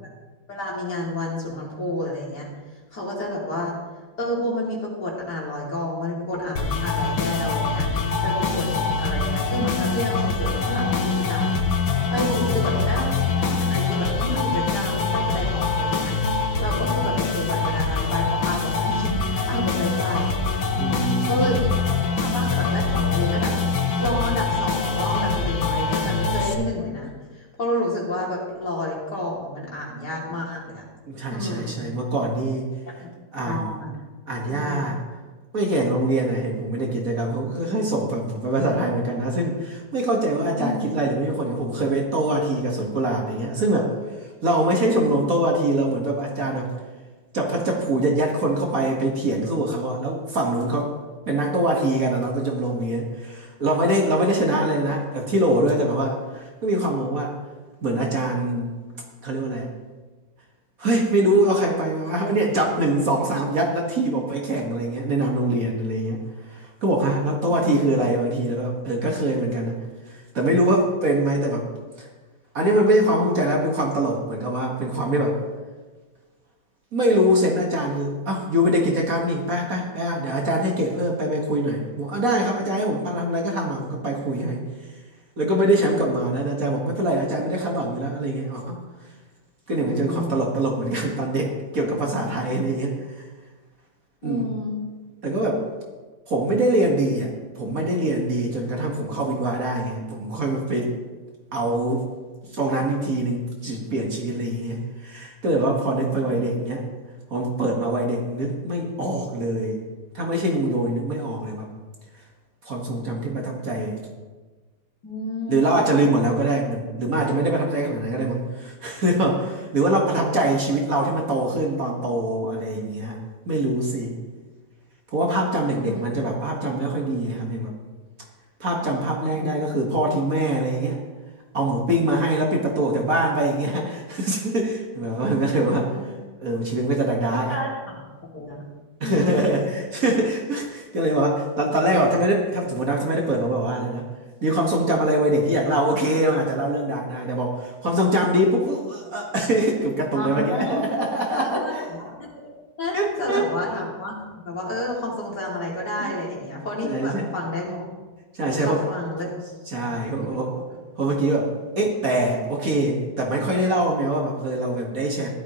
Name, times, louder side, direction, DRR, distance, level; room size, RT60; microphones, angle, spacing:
voice 1, 0.5-2.5 2.9-3.8 4.2-7.9 8.2-11.6 12.1-13.1 13.4-20.3 21.2-21.7 22.2-23.6 24.0-30.8 31.3-31.8 33.4-33.9 34.4-34.9 40.6-40.9 45.0-45.2 54.3-54.6 67.5-67.8 89.8-90.4 94.2-94.8 115.0-115.7 125.7-126.1 129.3-129.6 135.9-136.1 137.3-138.0 138.3-138.6 139.0-139.6 150.2-150.8 151.2-152.5 152.8-157.9 158.5-159.3 159.9-160.4, left 1 dB, 55° left, -4 dB, 3.3 m, -29 dB
sound 1, 6.6-26.5, left 4 dB, 90° left, 1.9 m, -24 dB
voice 2, 12.1-12.8 20.8-21.5 31.1-32.7 33.3-33.8 34.3-35.0 35.5-43.9 44.2-46.7 47.3-50.9 51.3-57.4 57.8-58.8 59.2-59.7 60.8-66.2 66.5-71.7 72.0-72.1 72.5-75.4 76.9-84.6 85.4-88.8 89.7-93.2 94.2-94.5 95.2-95.6 96.3-100.9 101.5-102.1 102.5-106.8 107.3-109.8 110.1-111.7 112.6-114.0 115.5-123.2 123.5-124.2 125.1-127.7 128.6-131.0 131.5-136.1 136.4-137.6 139.0-144.1 144.4-151.8 152.9-153.5 156.0-156.1 156.8-157.3 158.3-158.9 159.7-160.6 161.0-165.3, right 1 dB, 45° right, 0 dB, 1.8 m, -23 dB
16.0 x 12.0 x 3.0 m, 1.3 s
omnidirectional pair, 2.1 m